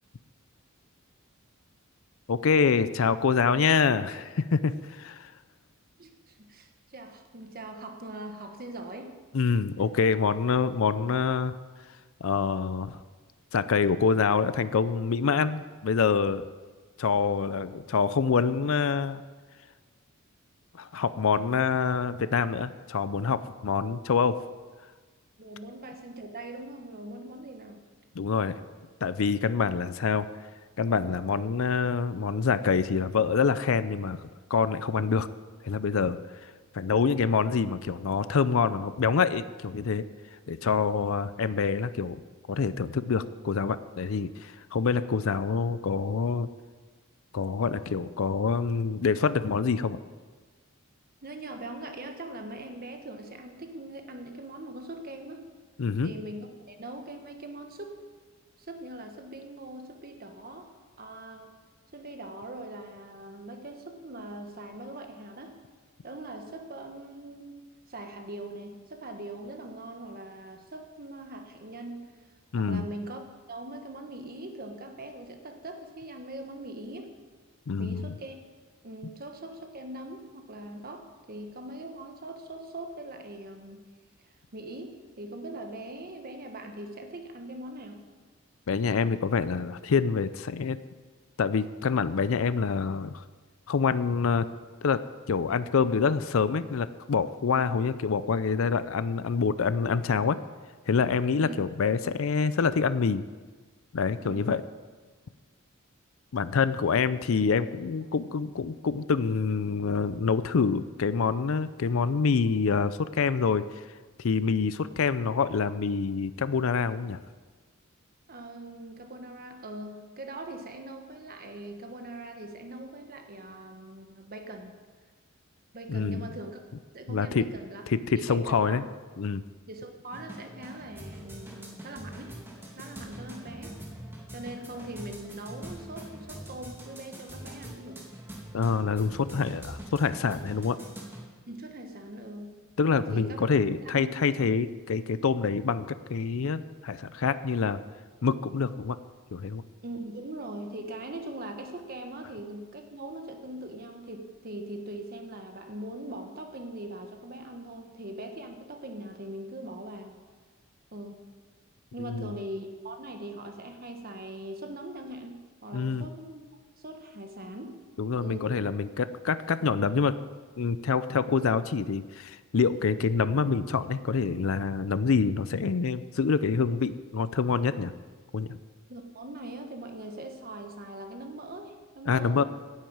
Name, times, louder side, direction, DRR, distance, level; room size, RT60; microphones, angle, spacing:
voice 1, 2.3-5.3 9.3-11.5 12.2-13.0 13.5-16.4 17.0-19.2 20.7-24.4 28.2-28.6 29.0-30.3 30.8-35.3 35.6-36.2 36.7-40.0 40.5-42.2 42.5-46.5 47.3-50.0 55.8-56.1 72.5-72.8 77.7-78.1 88.7-90.8 91.4-93.2 93.7-94.5 94.8-95.0 95.3-100.4 100.9-103.2 103.9-104.6 106.3-113.6 114.2-117.2 125.9-126.2 127.1-127.4 127.9-128.8 129.2-129.4 138.5-140.8 142.8-147.8 148.2-149.0 149.3-149.6 162.0-162.3 165.7-166.1 168.0-170.2 170.6-177.9 178.3-178.6 182.1-182.4, left 5 dB, 70° left, 14 dB, 0.5 m, -26 dB
voice 2, 6.0-9.2 25.4-27.8 51.2-55.4 56.0-58.0 58.6-60.7 61.0-61.5 61.9-65.6 66.0-67.5 67.9-72.1 72.6-77.1 77.8-78.4 78.8-83.8 84.5-88.0 97.7-97.8 101.4-101.6 104.2-104.6 118.3-124.8 125.7-126.7 126.9-127.8 128.1-128.8 129.7-132.3 132.7-133.8 134.3-138.0 141.5-142.5 143.1-143.4 143.8-144.1 149.8-160.2 160.9-161.2 161.9-166.4 166.8-167.7 168.2-168.5 178.9-182.4, right 1 dB, 45° right, 5 dB, 1.4 m, -41 dB
sound 1, 130.1-141.2, right 1 dB, 10° right, 2.2 m, -44 dB
10.5 x 7.7 x 8.8 m, 1.4 s
head